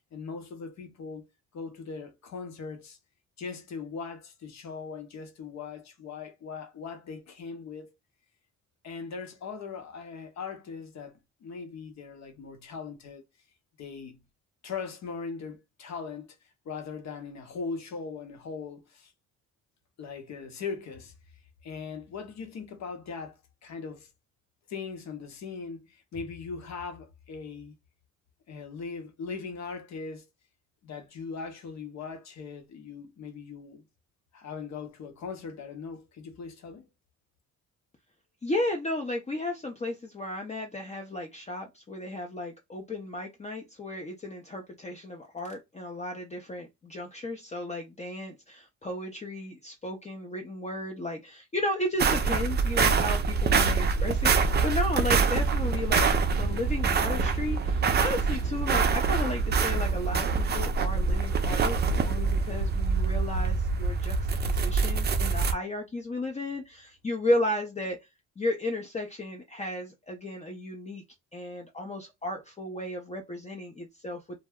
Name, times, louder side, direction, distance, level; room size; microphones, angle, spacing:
voice 1, 0.1-1.2 1.5-3.0 3.4-7.9 8.8-13.2 13.8-14.3 14.6-16.4 16.6-19.1 20.0-21.2 21.6-24.1 24.7-27.7 28.5-30.3 30.8-33.8 34.3-36.9, left 5 dB, 60° left, 0.9 m, -40 dB
voice 2, 38.4-68.0 68.4-71.0 71.3-74.2, left 1 dB, 25° left, 0.5 m, -34 dB
sound 1, 52.0-65.5, right 4 dB, 35° right, 0.5 m, -25 dB
Motorcycle, 54.5-64.6 64.9-65.0, left 1 dB, 85° left, 1.2 m, -48 dB
2.2 x 2.0 x 3.4 m
cardioid pair, 90°, 30 cm